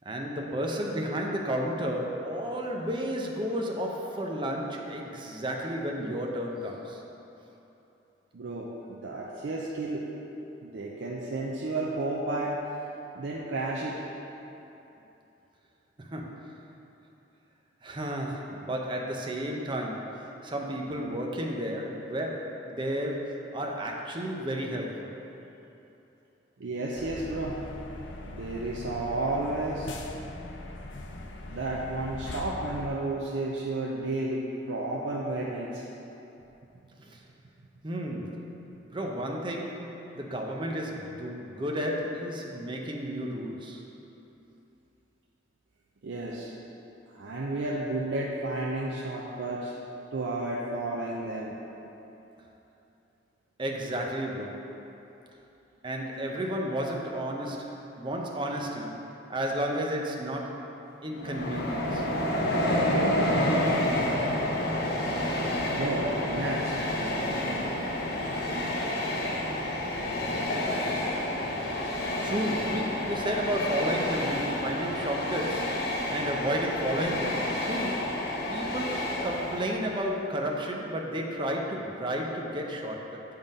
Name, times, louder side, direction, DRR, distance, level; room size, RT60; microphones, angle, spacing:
voice 1, 0.0-7.0 16.0-16.6 17.8-25.2 37.0-37.2 37.8-38.6 38.9-43.8 53.6-54.8 55.8-60.6 61.0-62.1 71.7-71.8 72.2-78.2 78.5-83.2, equal, 25° right, 0 dB, 0.6 m, -32 dB
voice 2, 8.3-10.1 10.6-12.6 13.1-14.0 26.6-27.6 28.2-29.9 31.5-34.4 34.7-35.8 46.0-46.5 47.1-49.7 50.1-51.5 65.6-66.8, right 2 dB, 90° right, -4 dB, 0.6 m, -32 dB
sound 1, 26.9-32.9, left 2 dB, 85° left, 0.5 m, -41 dB
Train, 61.1-80.1, left 1 dB, 60° left, 0.8 m, -29 dB
7.2 x 3.7 x 5.3 m, 3.0 s
head